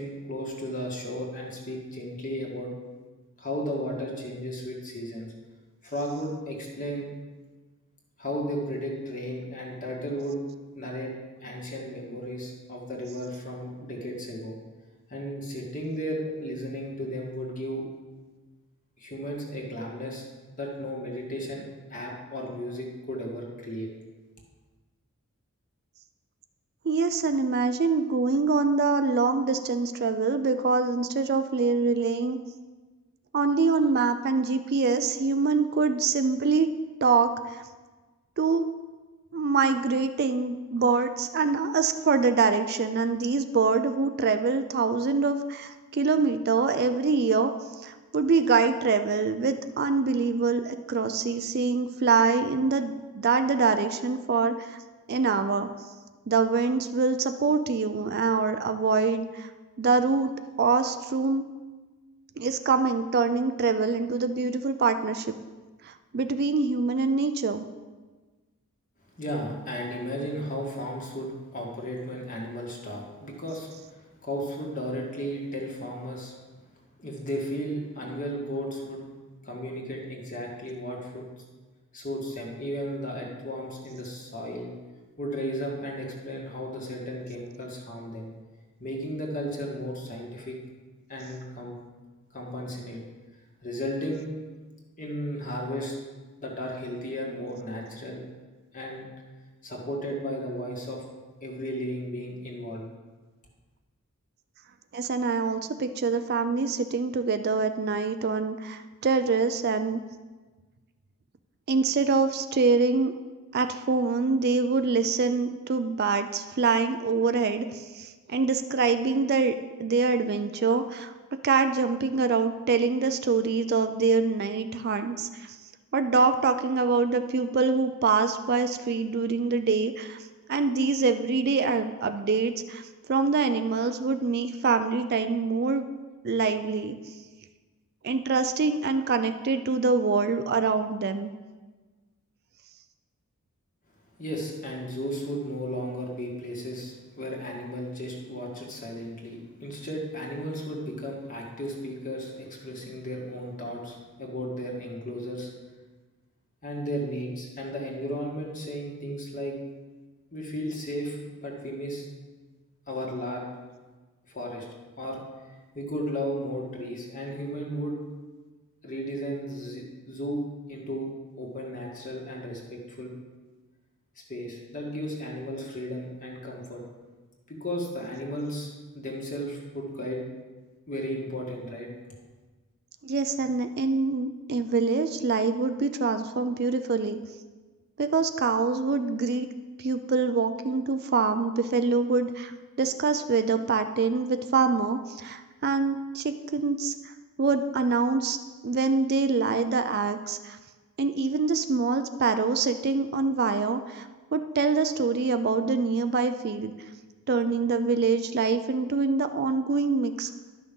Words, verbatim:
close to the shore and speak gently about how the water changes with seasons. Frog would explain how they predict rain, and turtle would narrate ancient memories of the river from decades ago. And sitting there listening to them would give humans a calmness that no meditation app or music could ever create. Yes, and imagine going on the long distance travel because instead of le- relying only on map and G P S, human could simply talk to migrating birds and ask for the direction. And these birds who travel thousands of kilometers every year would be guide travel with unbelievable accuracy, seeing fly in the that the direction for an hour. The winds will support you or avoid the route ostrom is coming, turning travel into the beautiful partnership between human and nature. Yeah, and imagine how farms would operate when animals talk because cows would directly tell farmers if they feel unwell, goats would communicate exactly what food suits them. Even the earthworms in the soil would rise up and explain how the certain chemicals harm them, making the culture more scientific and com- compassionate, resulting in harvests that are healthier, more natural, and supported by the voice of every living being involved. Yes, and I also picture the family sitting together at night on terrace, and instead of staring at phone, they would listen to birds flying overhead and describing their, their adventure, or cat jumping around telling the stories of their night hunts, or dog talking about the people who passed by street during the day. And these everyday up- updates from the animals would make family time more lively, interesting, and connected to the world around them. Yes, and zoos would no longer be places where animals just watch it silently. Instead, animals would become active speakers expressing their own thoughts about their enclosures and their needs and the environment, saying things like, we feel safe, but we miss our large forest, or we could love more trees, and human would redesign the z- zoo into open, natural, and respectful space that gives animals freedom and comfort because the animals themselves would guide very important, right? Yes, and in a village, life would be transformed beautifully because cows would greet people walking to farm, buffalo would discuss weather pattern with farmer, and chickens would announce when they lay the eggs, and even the small sparrow sitting on wire would tell the story about the nearby field, turning the village life into in the ongoing mix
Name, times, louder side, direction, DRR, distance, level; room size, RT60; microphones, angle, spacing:
voice 1, 0.0-2.7 3.4-5.3 5.8-7.1 8.2-10.4 10.8-11.1 11.4-14.6 15.1-17.8 19.0-20.2 20.5-21.6 21.9-23.9 69.2-74.0 74.2-76.3 77.0-79.0 79.4-81.3 81.9-84.7 85.2-88.3 88.8-90.6 91.1-91.8 92.3-93.0 93.6-94.3 95.0-95.9 96.4-98.2 98.7-99.1 99.6-101.0 101.4-102.8 144.2-155.5 156.6-159.6 160.3-162.1 162.9-163.4 164.3-164.7 165.0-165.2 165.8-168.0 168.8-170.4 170.7-171.1 171.4-173.1 174.3-176.8 177.5-180.2 180.9-181.9, equal, 35° left, -1 dB, 1.8 m, -34 dB
voice 2, 26.8-32.4 33.3-36.7 37.0-37.6 38.4-38.7 39.3-47.5 47.8-54.8 55.1-55.7 56.3-59.5 59.8-60.3 60.6-61.5 62.4-65.3 65.8-67.6 104.9-110.0 111.7-113.1 113.5-119.5 119.8-125.6 125.9-130.2 130.5-135.8 136.2-137.0 138.0-141.3 183.0-187.2 188.0-189.5 189.8-192.5 192.8-196.9 197.4-198.4 198.6-200.6 201.0-206.7 207.3-210.3, right 4 dB, 45° right, 9 dB, 0.4 m, -25 dB
11.5 x 6.1 x 5.3 m, 1.3 s
head